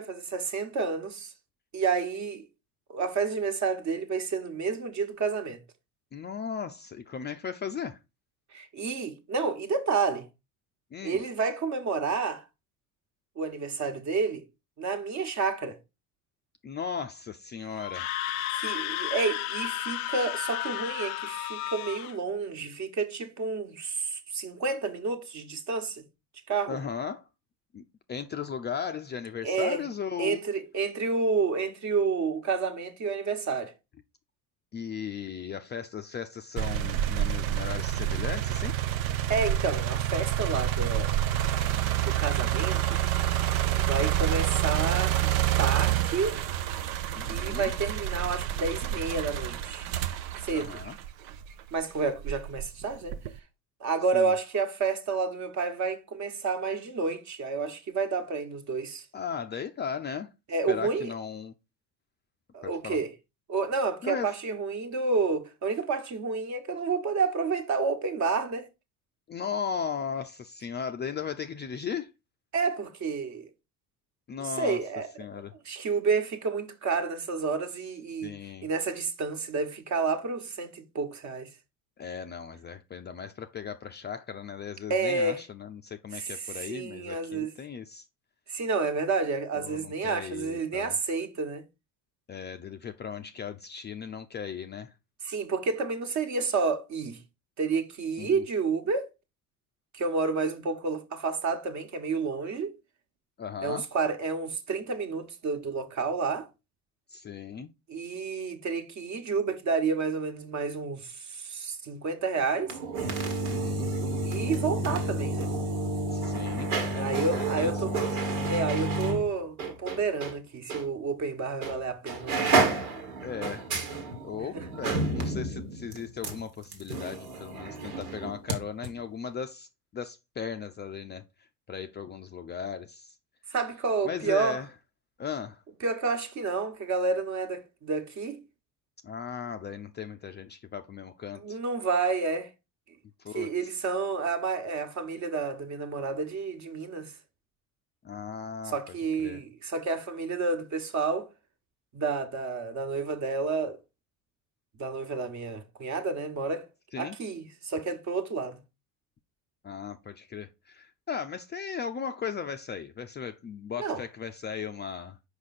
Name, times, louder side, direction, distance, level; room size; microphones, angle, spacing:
voice 1, 0.0-1.3 1.7-2.4 2.9-5.6 8.5-10.3 11.0-12.4 13.4-14.5 14.8-15.8 18.5-26.0 26.5-26.8 29.4-29.8 30.2-33.7 39.3-41.2 42.0-43.0 43.8-46.4 47.3-49.9 50.4-50.8 51.7-53.2 53.8-59.0 60.5-61.1 62.5-63.1 63.5-68.7 72.5-73.5 74.4-75.1 75.3-78.4 78.6-81.5 84.9-85.4 86.1-87.5 88.5-91.7 95.2-97.2 97.6-99.1 99.9-102.7 103.6-106.5 107.9-112.8 114.2-115.5 116.9-117.9 118.5-122.5 124.5-124.7 133.5-134.6 135.8-138.4 141.4-142.5 143.3-147.1 148.7-151.3 151.9-153.8 154.8-156.7 157.0-158.6 163.8-164.0, right 4 dB, 40° right, 1.3 m, -30 dB
voice 2, 6.1-8.0 10.9-11.2 16.6-18.1 26.7-27.2 27.7-27.8 28.1-30.4 34.7-38.7 47.1-47.7 50.5-51.0 54.1-54.3 59.1-60.3 60.7-61.5 62.6-63.0 64.0-64.4 69.3-72.1 74.3-74.8 75.2-75.5 78.2-78.7 82.0-88.0 89.5-91.0 92.3-94.9 98.2-98.4 103.4-103.8 107.1-107.7 113.5-113.9 116.1-118.1 123.2-123.7 124.2-131.2 131.7-133.2 134.0-134.7 135.2-135.6 139.0-141.6 143.2-143.7 148.0-148.8 149.2-149.4 156.9-157.2 159.6-165.2, left 7 dB, 25° left, 0.5 m, -37 dB
Screaming, 17.8-22.1, left 14 dB, 85° left, 0.5 m, -33 dB
sound 1, 36.6-51.6 52.2-53.4, right 12 dB, 70° right, 0.7 m, -28 dB
sound 2, 112.6-120.4 120.7-120.8 121.6-121.8 122.0-128.6 128.8-128.9, right 2 dB, 85° right, 1.6 m, -30 dB
4.9 x 4.9 x 4.1 m
hypercardioid pair, 80°, 42 cm